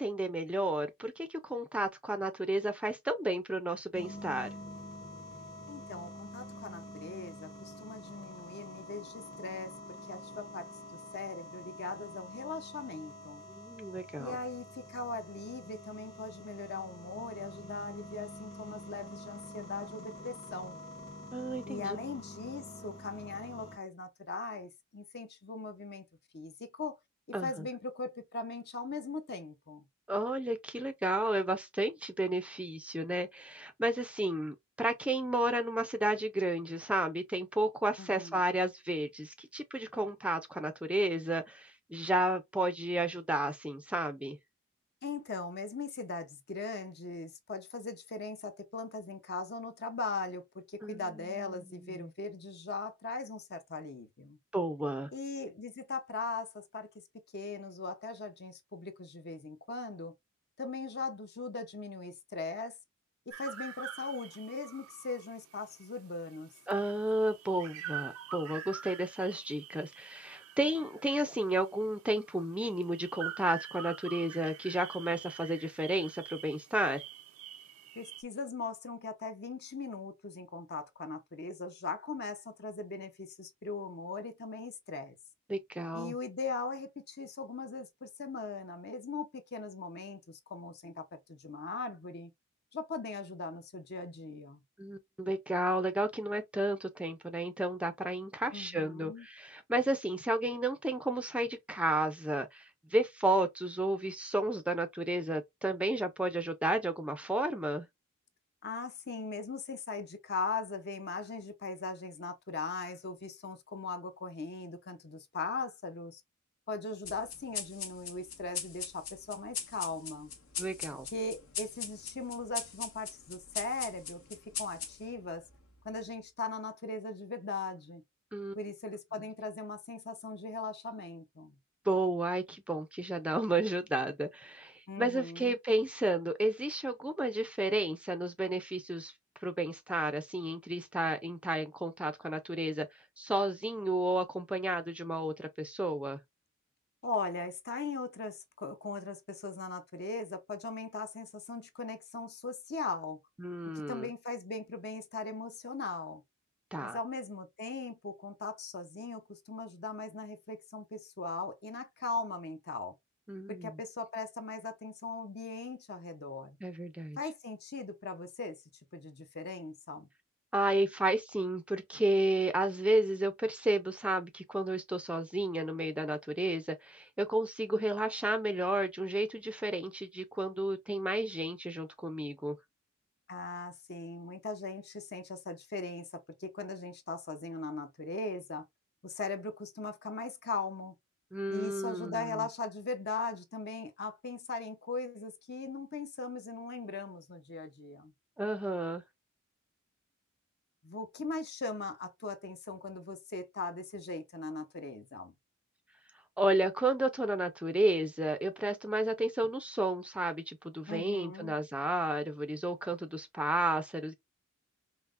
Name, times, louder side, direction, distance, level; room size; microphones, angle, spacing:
voice 1, 0.0-4.5 13.5-14.4 21.3-22.0 27.3-27.5 30.1-44.4 50.8-52.1 54.5-55.1 66.7-77.0 85.5-86.1 94.8-107.9 120.6-121.1 128.3-128.6 131.9-139.1 139.4-142.9 143.2-146.2 153.4-154.1 156.7-157.0 163.3-163.7 166.6-167.2 170.5-182.6 191.3-192.4 198.4-199.0 206.4-214.1, right 1 dB, 5° right, 0.4 m, -32 dB
sound 1, 3.9-23.8, left 1 dB, 30° left, 1.0 m, -47 dB
voice 2, 5.7-9.7 10.1-10.7 11.1-13.4 14.2-20.8 21.7-26.0 26.3-27.0 27.4-29.8 38.0-38.4 45.0-54.4 55.1-56.9 57.3-60.1 60.6-62.7 63.3-66.5 78.0-85.2 85.9-92.3 92.7-94.6 98.5-99.3 108.6-116.2 116.7-120.3 121.1-124.2 124.6-125.4 125.8-128.0 128.5-131.6 134.9-135.6 147.0-153.2 153.9-156.2 156.8-162.9 163.5-166.6 167.2-168.6 168.9-170.1 183.3-188.6 189.0-190.9 191.5-198.1 200.8-205.3 210.9-211.5, left 3 dB, 50° left, 0.7 m, -39 dB
sound 2, 63.3-78.2, right 10 dB, 85° right, 0.5 m, -46 dB
sound 3, 117.1-125.9, left 7 dB, 75° left, 1.1 m, -41 dB
5.5 x 2.1 x 2.4 m
head